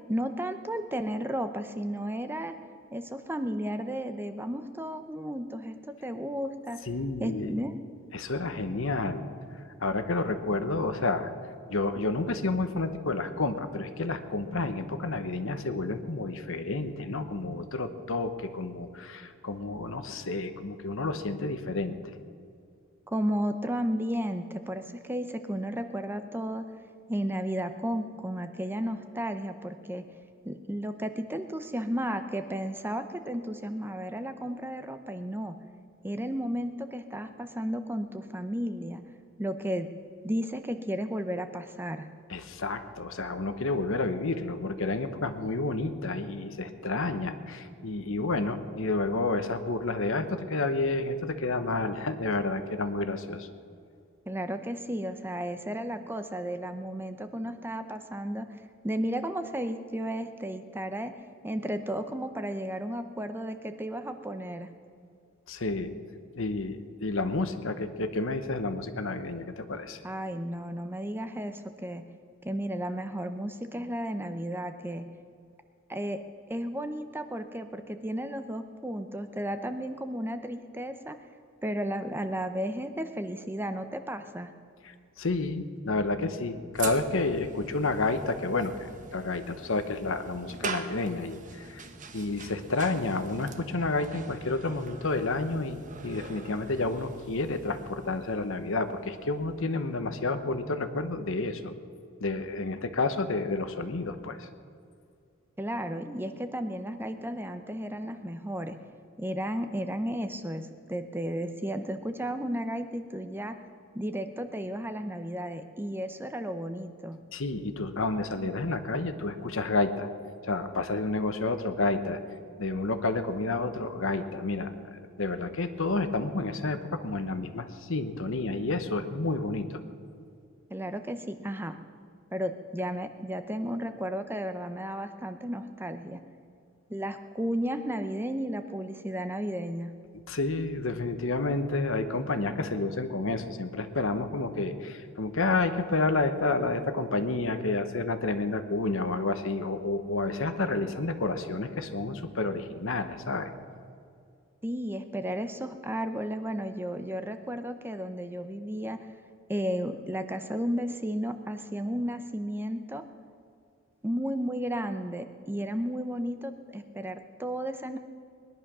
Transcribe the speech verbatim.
no tanto el tener ropa, sino era eso familiar de, de vamos todos juntos, esto te gusta. Es- Sí, ¿no? eso era genial. Ahora que lo recuerdo, o sea, yo, yo nunca he sido muy fanático de las compras, pero es que las compras en época navideña se vuelven como diferentes, ¿no? Como otro toque, como, como, no sé, como que uno lo siente diferente. Como otro ambiente. Por eso es que dice que uno recuerda todo en Navidad con, con aquella nostalgia, porque lo que a ti te entusiasmaba, que pensabas que te entusiasmaba, era la compra de ropa y no, era el momento que estabas pasando con tu familia, lo que dices que quieres volver a pasar. Exacto, o sea, uno quiere volver a vivirlo, porque eran épocas muy bonitas y se extraña. Y, y bueno, y luego esas burlas de, ah, esto te queda bien, esto te queda mal, de verdad que era muy gracioso. Claro que sí, o sea, esa era la cosa del momento que uno estaba pasando, de mira cómo se vistió este y estar eh, entre todos como para llegar a un acuerdo de qué te ibas a poner. Sí, y, y la música, ¿qué, qué, qué me dices de la música navideña? ¿Qué te parece? Ay, no, no me digas eso, que, que mire, la mejor música es la de Navidad, que eh, es bonita, ¿por qué? Porque tiene los dos puntos, te da también como una tristeza, pero a la, a la vez es de felicidad, ¿no te pasa? Sí, la verdad que sí. Cada vez que escucho una gaita, que bueno, que la gaita tú sabes que es la, la música navideña y, y se extraña, uno escucha una gaita en cualquier otro momento del año y, y definitivamente ya uno quiere transportarse a la Navidad, porque es que uno tiene demasiados bonitos recuerdos de eso, de, en este caso de, de los sonidos, pues. Claro, y es que también las gaitas de antes eran las mejores, eran, eran eso, es- te, te decían, tú escuchabas una gaita y tú ya directo te ibas a las Navidades, y eso era lo bonito. Sí, y tú a donde salieras en la calle, tú escuchas gaita. O sea, pasas de un negocio a otro, gaita. De un local de comida a otro, gaita. Mira, de verdad que todos estamos en esa época como en la misma sintonía y eso es muy bonito. Claro que sí, ajá, pero ya me, ya tengo un recuerdo que de verdad me da bastante nostalgia. Las cuñas navideñas y la publicidad navideña. Sí, definitivamente hay compañías que se lucen con eso. Siempre esperamos como que, como que "Ah, hay que esperar la de esta, la de esta compañía que hace una tremenda cuña o algo así. O, o- o a veces hasta realizan decoraciones que son súper originales, ¿sabes? Sí, esperar esos árboles. Bueno, yo, yo recuerdo que donde yo vivía, eh, la casa de un vecino hacían un nacimiento muy, muy grande y era muy bonito esperar toda esa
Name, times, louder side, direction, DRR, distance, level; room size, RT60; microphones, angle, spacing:
voice 1, 0.1-2.5 2.9-6.8 7.2-7.8 23.1-26.7 27.1-30.0 30.4-35.5 36.0-39.0 39.4-39.9 40.2-42.1 54.3-58.6 58.8-61.1 61.4-64.7 70.0-72.0 72.4-75.0 75.9-76.2 76.5-81.2 81.6-84.5 105.6-108.8 109.2-113.6 113.9-117.2 130.7-131.8 132.3-136.2 136.9-139.9 154.6-159.1 159.5-163.0 164.0-168.0, equal, 10° right, 9 dB, 0.7 m, -33 dB
voice 2, 6.9-7.5 8.1-9.3 9.8-11.3 11.7-22.0 42.3-53.5 65.5-65.9 66.3-70.0 84.8-91.9 92.1-101.7 102.2-104.5 117.3-120.1 120.4-122.2 122.6-129.8 140.3-153.5, left 3 dB, 70° left, 9 dB, 1.0 m, -30 dB
sound 1, 86.7-100.0, right 4 dB, 40° right, 1.0 m, -43 dB
20.5 x 11.0 x 6.1 m, 2.3 s
head